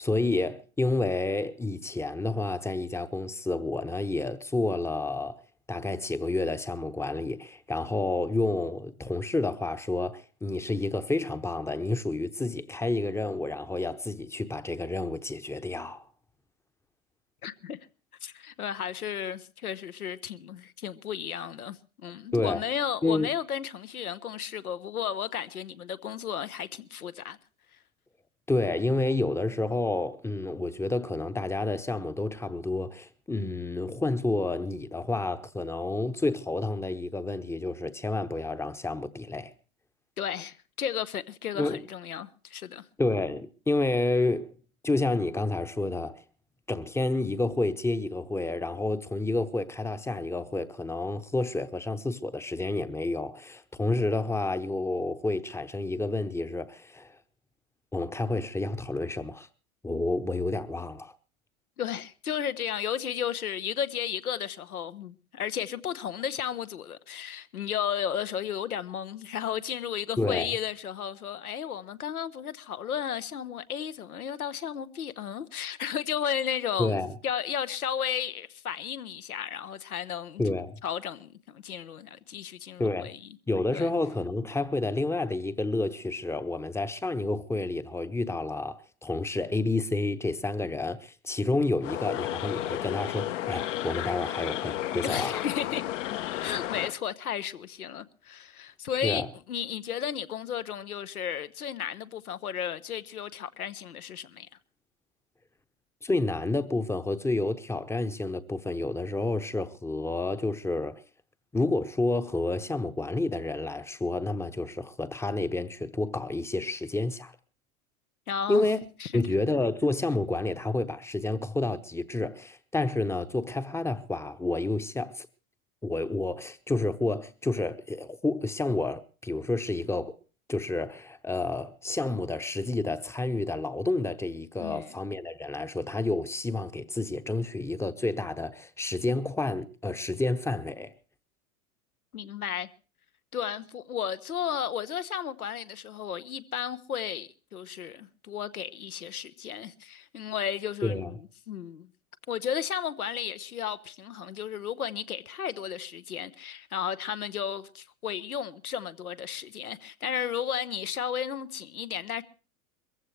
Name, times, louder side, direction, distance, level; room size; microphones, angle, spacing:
voice 1, 0.0-5.4 5.7-16.0 22.3-22.6 23.0-23.3 28.5-39.5 41.6-41.8 43.0-44.5 44.8-46.2 46.7-57.2 57.9-59.5 59.8-61.1 70.2-70.5 76.8-77.1 80.4-80.8 82.8-83.1 83.5-95.4 98.9-99.3 106.0-111.0 111.5-117.3 118.5-118.8 119.1-125.3 125.8-130.1 130.5-140.9 150.8-151.1, left 2 dB, 5° left, 0.8 m, -29 dB
voice 2, 17.4-17.8 18.2-27.4 40.2-42.9 61.8-80.4 80.8-83.3 83.7-83.9 95.0-95.8 96.4-104.5 118.3-118.7 119.0-119.1 134.6-134.9 142.1-142.7 143.3-151.9 152.3-162.2, left 9 dB, 85° left, 1.0 m, -34 dB
sound 1, 91.8-96.9, left 13 dB, 60° left, 1.0 m, -33 dB
22.5 x 15.0 x 3.3 m
hypercardioid pair, 95°, 43 cm